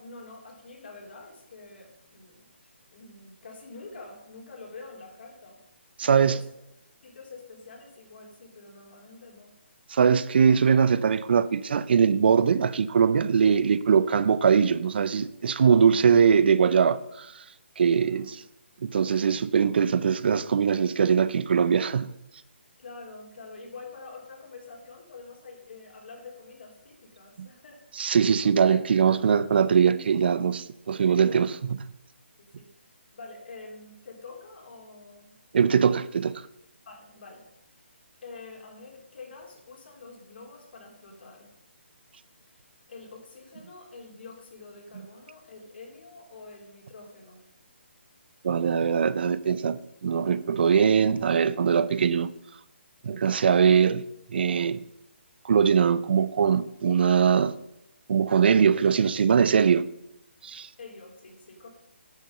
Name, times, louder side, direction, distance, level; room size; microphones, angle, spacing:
voice 1, 0.0-2.5 2.9-5.6 6.0-6.4 7.0-9.6 17.9-18.4 22.8-27.8 31.2-31.3 32.4-35.4 36.9-37.8 38.2-41.5 42.9-47.4 60.8-61.7, left 3 dB, 60° left, 3.7 m, -46 dB
voice 2, 6.0-6.4 9.9-17.4 17.8-18.4 18.8-22.1 28.0-31.8 35.5-36.4 48.4-52.3 53.0-54.0 54.3-54.8 55.4-57.5 58.1-59.8 60.4-60.7, right 7 dB, 55° right, 0.5 m, -22 dB
10.0 x 6.4 x 6.8 m
hypercardioid pair, 155°, 6 cm